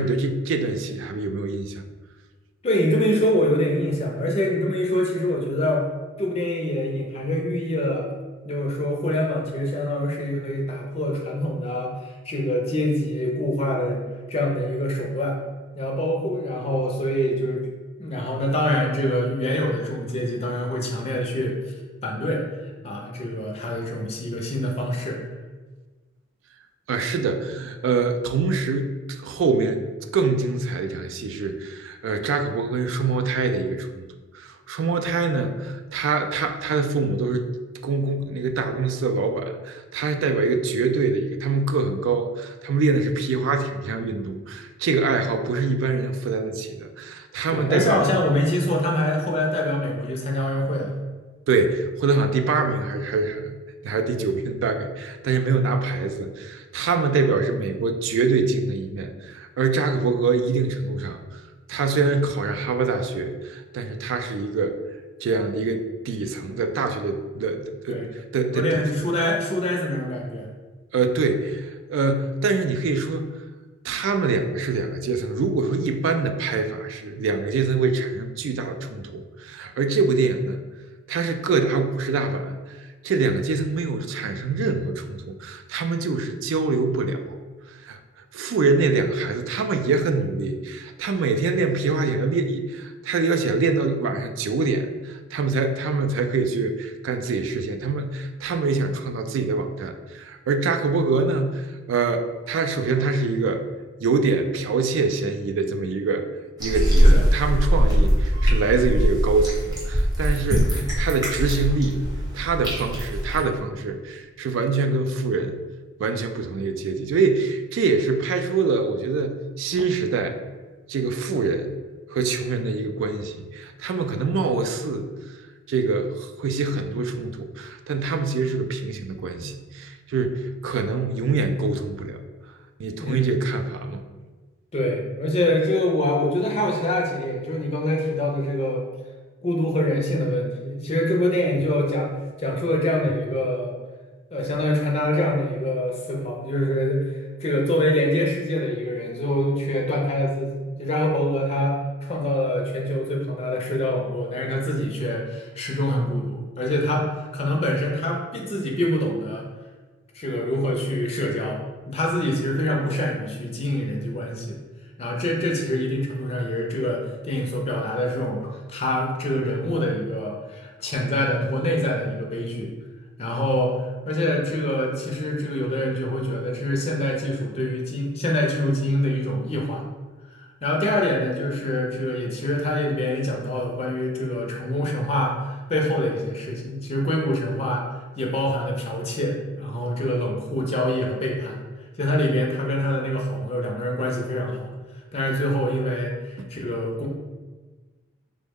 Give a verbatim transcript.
对这这段戏还有没有印象？对你这么一说，我有点印象。而且你这么一说，其实我觉得这部电影也隐含着寓意了，就是说互联网其实相当于是一个可以打破传统的这个阶级固化的这样的一个手段。然后包括，然后所以就是，然后那当然这个原有的这种阶级当然会强烈的去反对啊，这个它的这种一个新的方式。啊，是的，呃，同时后面更精彩的一场戏是，呃，扎克伯跟双胞胎的一个冲突。双胞胎呢，他他他的父母都是公公那个大公司的老板，他是代表一个绝对的一个，他们个很高，他们练的是皮划艇这项运动，这个爱好不是一般人能负担得起的。他们代表而且好像我没记错，他们还后来代表美国去参加奥运会了。对，获得好像第八名还是还是还是第九名大概，但是没有拿牌子。他们代表是美国绝对精的一面，而扎克伯格一定程度上，他虽然考上哈佛大学，但是他是一个这样的一个底层的大学的的的的的，有点书呆书呆子那种感觉。呃，对，呃，但是你可以说，他们两个是两个阶层。如果说一般的拍法是两个阶层会产生巨大的冲突，而这部电影呢，它是各打五十大板，这两个阶层没有产生任何冲突，他们就是交流不了。富人那两个孩子，他们也很努力，他每天练皮划艇的练，他要想练到晚上九点，他们才他们才可以去干自己事情，他们他们也想创造自己的网站。而扎克伯格呢，呃，他首先他是一个有点剽窃嫌疑的这么一个一个底层，他们创意是来自于这个高层，但是他的执行力、他的方式、他的方式是完全跟富人完全不同的一个阶级，所以这也是拍出了我觉得新时代这个富人和穷人的一个关系。他们可能貌似这个会起很多冲突，但他们其实是个平行的关系，就是可能永远沟通不了。你同意这个看法吗？对，而且这个我我觉得还有其他几点，就是你刚才提到的这个孤独和人性的问题。其实这部电影就讲讲述了这样的一个，呃，相当于传达了这样的一个思考，就是这个作为连接世界的一个人，最后却断开了自己。就扎克伯格他创造了全球最庞大的社交网络，但是他自己却始终很孤独，而且他可能本身他并自己并不懂得这个如何去社交，他自己其实非常不善于去经营人际关系。然后这这其实一定程度上也是这个电影所表达的这种他这个人物的一个潜在的或内在的一个悲剧。然后而且这个其实这个有的人就会觉得这是现代技术对于基现代技术基因的一种异化。然后第二点呢，就是这个也其实它里边也讲到了关于这个成功神话背后的一些事情。其实硅谷神话也包含了剽窃，然后这个冷酷交易和背叛。就它里边他跟他的那个好朋友两个人关系非常好，但是最后因为这个公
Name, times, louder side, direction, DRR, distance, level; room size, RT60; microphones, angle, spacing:
voice 1, 0.0-1.8 26.9-29.8 30.1-34.1 34.3-37.5 37.8-48.0 51.5-53.5 53.8-61.4 61.7-64.7 65.2-68.0 68.3-68.9 70.9-73.3 73.8-80.6 81.1-82.8 83.0-87.4 87.7-88.0 88.3-103.6 104.0-106.2 106.6-112.0 112.3-115.6 116.0-120.4 120.9-121.7 122.1-125.1 125.7-132.2 132.8-134.0 196.4-196.5, right 4 dB, 75° right, 7 dB, 0.3 m, -24 dB
voice 2, 2.6-5.8 6.2-8.1 8.4-14.0 14.3-15.4 15.8-17.7 18.0-21.6 22.0-25.2 47.5-50.9 67.9-68.1 68.5-70.5 107.0-107.2 129.4-129.5 133.0-133.3 134.7-138.9 139.4-142.1 142.4-143.8 144.3-159.5 160.1-164.6 165.0-172.7 173.2-179.8 180.3-187.9 188.2-191.6 192.0-194.7 195.1-197.1, left 1 dB, 30° left, 0 dB, 0.4 m, -25 dB
sound 1, 106.6-113.4, equal, 20° right, 0.6 m, -21 dB
3.5 x 2.0 x 3.5 m, 1.3 s
head